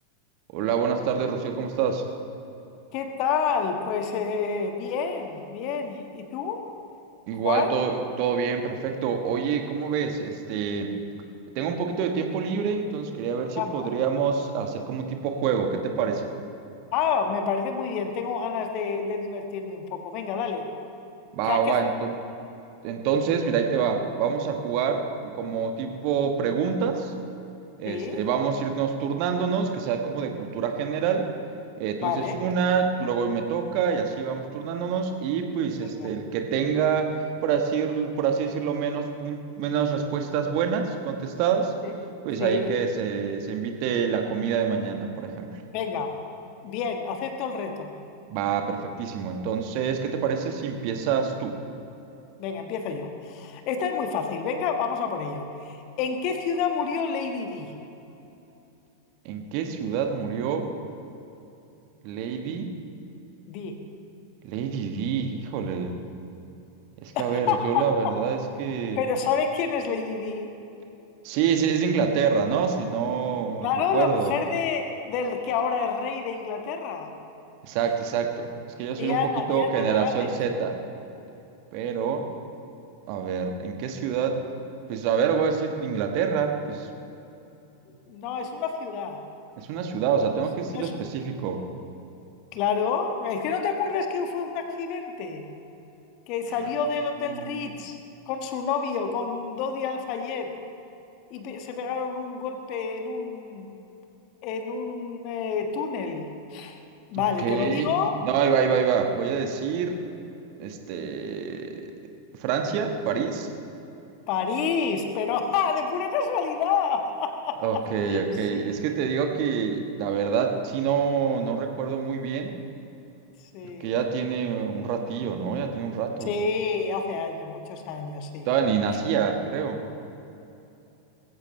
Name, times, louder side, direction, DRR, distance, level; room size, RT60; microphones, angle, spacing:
voice 1, 0.5-2.0 7.3-11.0 11.5-16.3 21.3-22.1 22.8-27.1 27.8-31.3 31.8-37.2 37.4-41.7 42.2-45.5 48.3-51.6 59.2-60.7 62.0-62.7 64.4-66.0 67.0-69.0 71.2-74.3 77.6-79.2 79.5-80.8 81.7-82.3 83.1-84.4 84.9-86.9 89.6-91.6 96.6-96.7 97.2-97.7 107.1-107.9 108.2-110.0 110.6-111.9 112.4-113.5 117.6-122.5 123.8-126.3 128.4-129.8, right 6 dB, 45° right, 5 dB, 1.5 m, -26 dB
voice 2, 2.9-6.6 7.4-7.7 13.5-13.9 16.9-20.7 21.5-21.8 27.8-28.2 32.0-32.3 36.0-36.1 41.8-41.9 42.4-42.7 45.7-46.1 46.6-48.0 52.4-57.7 63.5-63.8 67.1-68.1 68.9-70.5 73.6-77.1 79.0-80.3 87.9-89.2 90.3-90.4 90.7-90.9 92.5-95.5 96.3-98.0 98.3-100.6 101.3-103.7 104.4-106.8 107.1-108.1 114.3-117.6 118.1-118.2 118.5-118.6 123.5-123.9 126.2-128.5, left 6 dB, 40° left, 5 dB, 1.6 m, -28 dB
20.0 x 16.0 x 3.3 m, 2.9 s
figure-of-eight pair, 90°, 0 cm